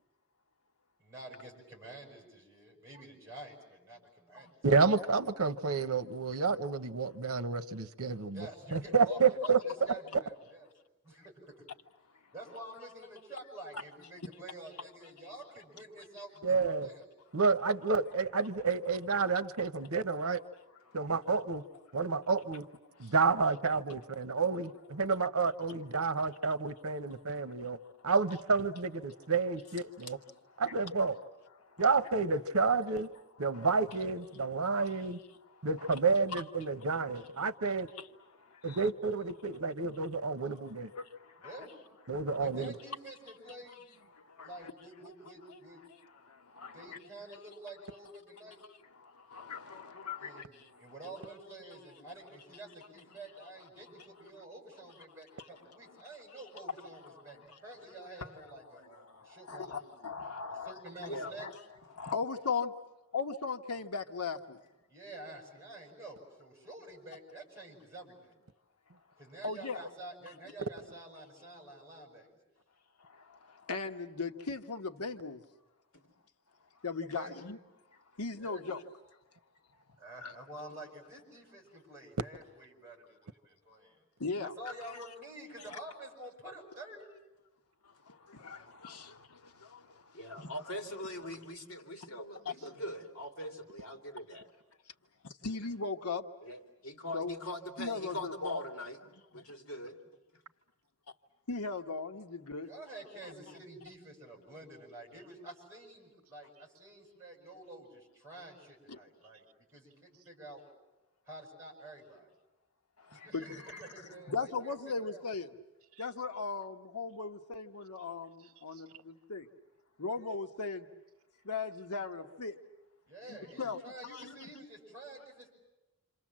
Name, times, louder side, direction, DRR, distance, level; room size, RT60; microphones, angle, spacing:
voice 1, 1.0-4.5 8.3-10.7 11.0-11.6 12.3-17.2 20.9-21.2 41.4-41.7 42.4-43.8 44.4-45.8 46.7-48.6 50.2-59.8 60.5-61.5 64.9-68.4 69.2-72.3 77.1-77.3 78.3-78.6 80.0-84.0 84.4-87.1 102.6-110.6 111.3-112.3 113.1-115.3 123.1-125.5, right 2 dB, 10° right, 1 dB, 7.1 m, -49 dB
voice 2, 4.6-9.6 16.4-16.9 17.3-20.4 20.9-21.6 21.9-22.7 23.0-27.8 28.0-30.2 30.6-31.2 31.8-33.1 33.4-35.2 35.6-37.9 38.6-40.9 42.1-42.7 70.6-70.7, right 4 dB, 75° right, 12 dB, 0.9 m, -30 dB
voice 3, 38.5-38.8 41.0-41.6 42.3-42.4 44.1-44.7 46.2-47.0 49.0-50.9 59.0-60.7 61.4-61.5 61.9-62.7 63.1-64.6 69.4-69.8 73.1-75.4 76.8-77.6 78.2-78.8 80.2-80.3 84.2-84.5 85.6-85.8 88.1-90.0 90.4-90.5 92.4-92.5 95.2-96.3 97.1-97.3 97.8-98.6 99.3-99.4 101.5-102.7 108.9-109.0 113.1-113.5 114.3-115.5 116.0-119.5 120.0-120.9 121.4-122.6 123.3-123.8 124.1-124.4, left 4 dB, 90° left, 7 dB, 1.2 m, -38 dB
voice 4, 90.1-94.5 96.4-99.0 99.3-100.0, left 1 dB, 65° left, 4 dB, 3.1 m, -42 dB
28.0 x 27.5 x 7.5 m, 1.0 s
head